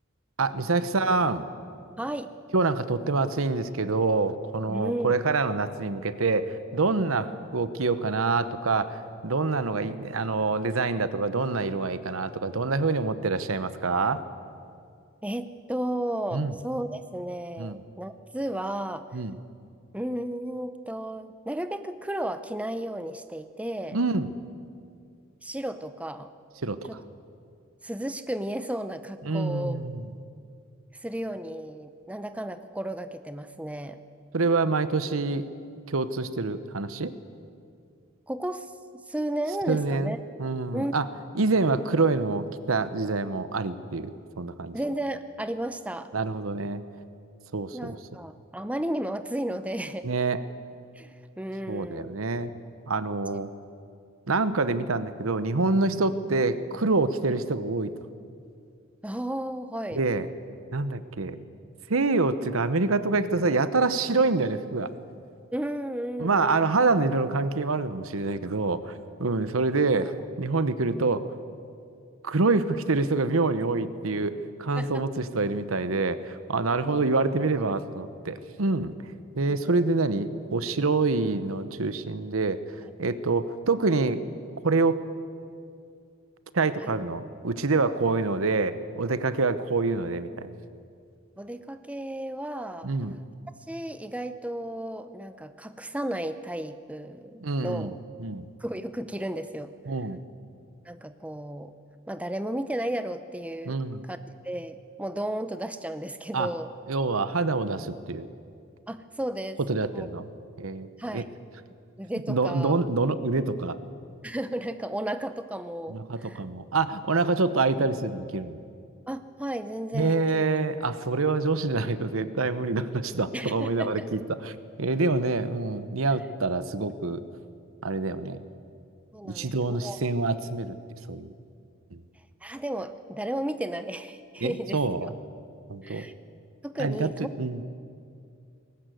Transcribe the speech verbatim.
あ、美咲さん、はい。今日なんかとっても暑いんですけど、こうの、これん。からの夏に向けて、どんな服を着ようかなとか、どんなのがいい、あの、デザインだとか、どんな色がいいかなとか、どんな風に思ってらっしゃいますか？えっと、うん、そうですね。うん、夏は、うん、うーんと、なるべく黒は着ないようにしていて、うん。白とか、白とか。ちょっと涼しく見えそうな格う好をん。するように、なんだかんだ心がけてますね。それは毎年共通してる話？ここ数年ですかね。数年。うん。うん。あ、以前は黒いのを着た時代もありっていう、そんな感じ。全然ありました。なるほどね。そうそうそう。なんか、あまりにも暑いので ね。うそうだよん。ね。あの、なんかで見たんだけど、日本の人って黒を着てる人が多いと。ああ、はい。で、なんだっけ、西洋っていうかアメリカとか行くとさ、やたら白いんだよね、服が。うんまあ、あの、うん肌の色の関係もあるのかもしれないけど、うん、それで、日本に来ると、黒い服着てる人が妙に多いっていう感想を持つ人がいるみたいで、あ、なるほど、言われてみれば、と思って。うん。えーそれで何お白いの中心で、えっと、特にこれを着たいとかあるの？うちではこういうので、お出かけはこういうので、みたいな。お出かけは、うん。私意外となんか隠さないタイプうん、のうん、服をよく着るんですよ。うん、なんかこう、まあ誰も見てないだろうってういう感じん。で、もうドーンと出しちゃうんですけあ、ど、要は肌を出すっていうあ、そうです。ことでやってるの？もう、はえーえ、い。腕とど、どん、か、どの腕とか、なんかお腹とかも、お腹とかも。あ、お腹ちょっと開いたりするの着るの？あ、はい、全然着る。へえ、あ、それは女子でないと絶対無理な話だとか思いながら聞いた。えーでもね、うん、似合ったらすごく、あれだよね。そうなんです。一同の視線もを集めるって、そういう。うん、う、あ、でも誰も見てない え、ですよ。そう本当？何だって、う特にん。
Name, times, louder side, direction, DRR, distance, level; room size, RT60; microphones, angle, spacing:
voice 1, 0.4-1.4 2.5-14.2 16.3-16.5 17.6-17.8 19.1-19.4 23.9-24.3 26.6-26.8 29.2-30.0 34.3-35.5 35.9-37.1 39.7-40.1 40.4-41.1 41.3-44.8 46.1-46.8 47.5-48.0 50.0-50.4 51.7-52.5 52.9-53.5 54.3-57.9 59.9-60.3 60.7-61.4 61.9-64.9 66.2-68.9 69.2-71.2 72.2-78.9 79.4-82.6 83.0-84.2 84.6-85.0 86.5-90.6 92.8-93.2 97.4-97.9 98.2-98.5 99.9-100.2 103.6-104.0 106.3-106.5 106.9-108.3 109.7-110.3 110.6-111.2 112.3-113.8 115.9-118.6 119.9-127.2 127.8-128.4 129.2-130.8 131.1-131.3 131.9-132.0 134.4-135.1 135.7-136.1 136.8-137.6, right 3 dB, 75° right, 13 dB, 0.9 m, -26 dB
voice 2, 2.0-2.3 4.7-5.2 15.2-19.1 19.9-24.0 25.4-26.3 26.9-27.0 27.8-29.7 31.0-34.0 38.3-38.7 39.1-40.2 40.7-41.0 44.7-46.1 47.7-50.1 51.0-52.2 59.0-60.0 65.5-66.7 70.0-70.1 74.8-75.0 76.8-76.9 77.4-77.5 79.6-79.9 86.8-86.9 91.4-92.9 93.7-97.9 98.6-99.7 100.9-101.7 102.1-103.8 104.1-104.2 104.4-106.7 108.9-109.6 109.9-110.1 111.0-111.3 112.0-112.8 114.2-116.4 119.1-120.4 123.3-124.1 129.1-130.0 132.4-135.1 135.8-136.1 136.6-137.3, right 1 dB, 5° right, 10 dB, 0.6 m, -33 dB
20.0 x 18.0 x 7.8 m, 2.4 s
head